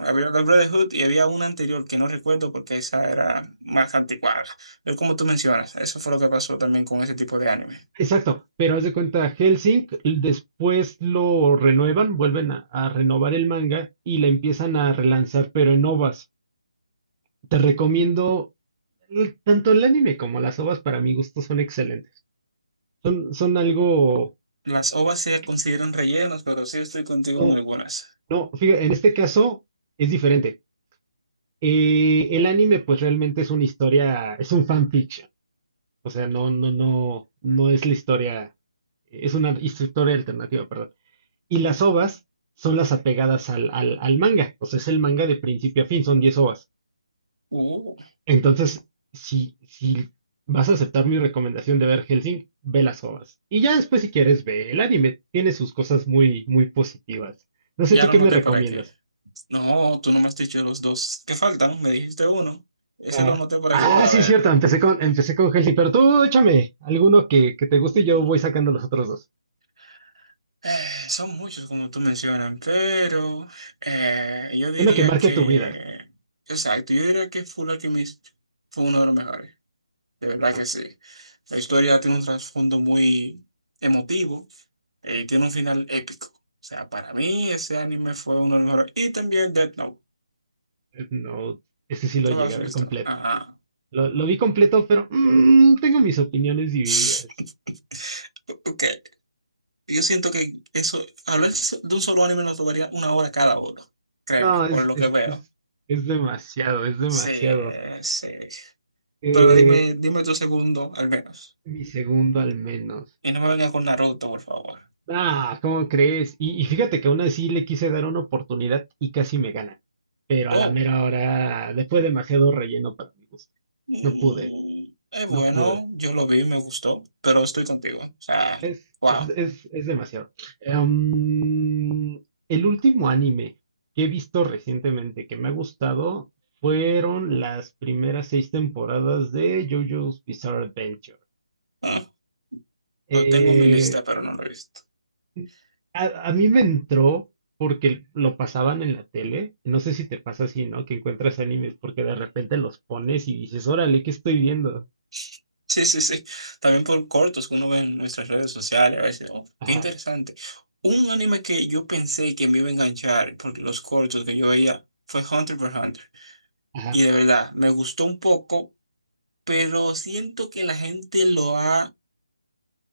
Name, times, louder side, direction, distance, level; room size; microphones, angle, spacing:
voice 1, 0.0-7.8 24.7-28.1 47.5-47.9 57.9-58.8 59.5-62.6 63.0-64.4 67.9-68.0 69.8-70.0 70.6-76.0 76.5-78.1 78.8-79.5 80.2-83.4 83.8-84.4 85.0-86.1 86.7-89.9 92.1-93.5 96.8-97.5 97.9-99.0 99.9-103.8 104.3-105.4 107.1-108.7 109.3-111.5 113.2-114.8 120.5-120.7 123.9-128.7 129.0-129.3 141.8-142.0 143.1-144.6 155.1-155.4 155.7-164.8 165.1-166.3 166.9-168.7 169.5-171.9, right 1 dB, 80° right, 0.9 m, -23 dB
voice 2, 8.0-16.2 17.5-18.5 19.1-22.0 23.0-24.3 27.4-27.6 28.3-29.6 30.0-30.5 31.6-35.3 36.0-38.5 39.1-40.9 41.5-42.2 42.6-46.6 48.3-48.8 49.1-50.1 50.5-53.2 53.5-57.3 57.8-58.8 63.1-63.4 63.7-69.2 74.8-75.7 91.0-91.6 91.9-93.1 93.9-97.2 104.4-105.0 105.9-107.7 109.2-109.8 111.7-113.0 115.1-119.7 120.3-123.1 124.0-124.5 125.3-125.8 128.6-128.7 129.2-132.2 132.5-133.5 134.0-136.2 136.6-141.0 143.1-144.0 145.4-145.5 145.9-147.2 147.6-154.8 159.6-159.8 166.7-167.0, right 5 dB, 20° right, 0.3 m, -21 dB
2.9 x 2.5 x 2.6 m
figure-of-eight pair, 165°, 3 cm